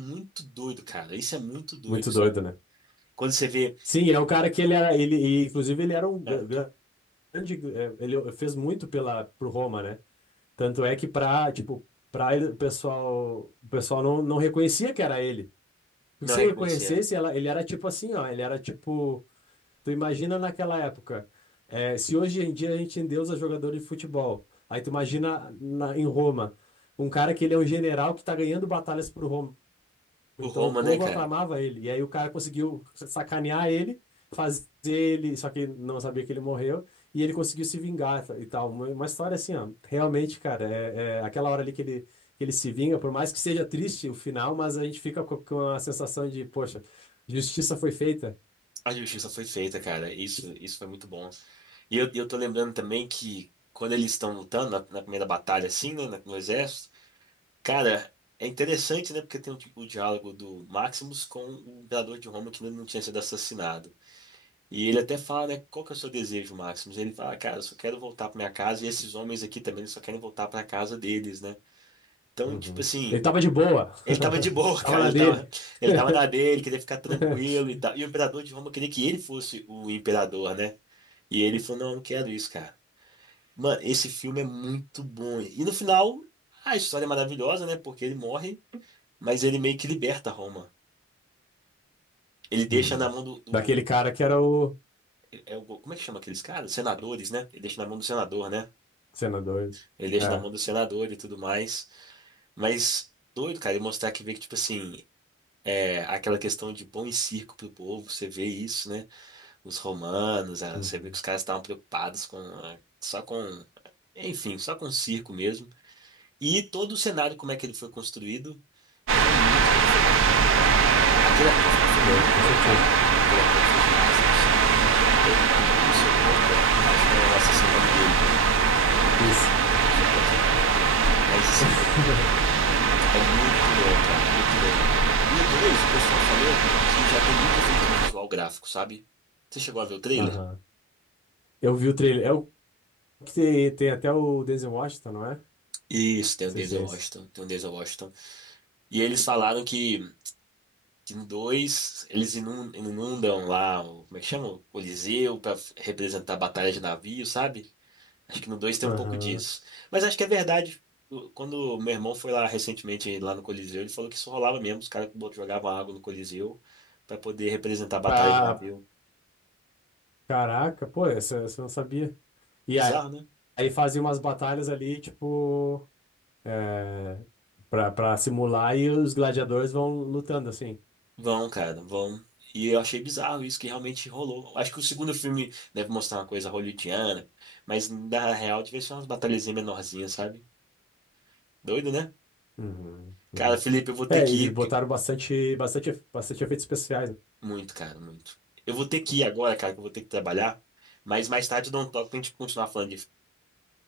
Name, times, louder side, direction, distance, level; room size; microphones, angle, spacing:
voice 1, 0.0-2.3 3.2-3.9 6.3-6.4 16.2-17.0 30.4-31.3 48.9-53.4 53.7-57.1 57.6-58.1 58.4-64.4 64.7-71.5 72.4-73.2 74.1-80.7 81.3-82.7 83.2-86.2 86.5-88.6 89.2-90.7 92.5-93.8 95.3-98.7 99.7-102.3 102.6-103.1 103.4-105.0 105.6-113.6 114.2-118.6 119.2-120.3 121.2-122.9 123.3-124.5 125.3-128.4 129.9-130.9 131.2-131.9 133.1-136.6 136.9-139.0 139.5-140.4 145.9-148.6 148.9-150.1 151.1-157.6 158.0-160.8 161.1-168.8 172.7-173.2 181.2-190.4 191.6-192.1 193.4-194.7 197.4-198.3 198.7-200.5 200.8-203.0, right 2 dB, 20° right, 0.6 m, -30 dB
voice 2, 1.9-2.5 3.9-6.7 7.3-10.0 10.6-11.8 12.1-15.4 16.2-19.2 19.9-21.2 21.7-24.4 24.7-26.5 27.0-29.5 30.4-34.0 34.3-34.6 34.8-36.8 37.1-42.0 42.4-48.3 72.5-72.8 73.1-74.4 74.8-75.4 75.9-76.2 77.1-77.6 92.7-93.0 93.5-94.7 99.2-99.7 100.2-100.4 110.7-111.1 122.0-122.8 129.2-129.6 131.6-132.3 140.2-140.5 141.6-142.4 143.2-145.4 146.5-146.9 158.8-159.4 168.1-168.6 170.3-172.1 172.7-172.9 173.6-175.8 176.4-177.2 177.7-180.7 192.6-193.1 194.1-197.1, left 2 dB, 30° left, 0.5 m, -27 dB
sound 1, 119.1-138.1, right 5 dB, 90° right, 0.5 m, -21 dB
3.1 x 2.1 x 2.4 m
head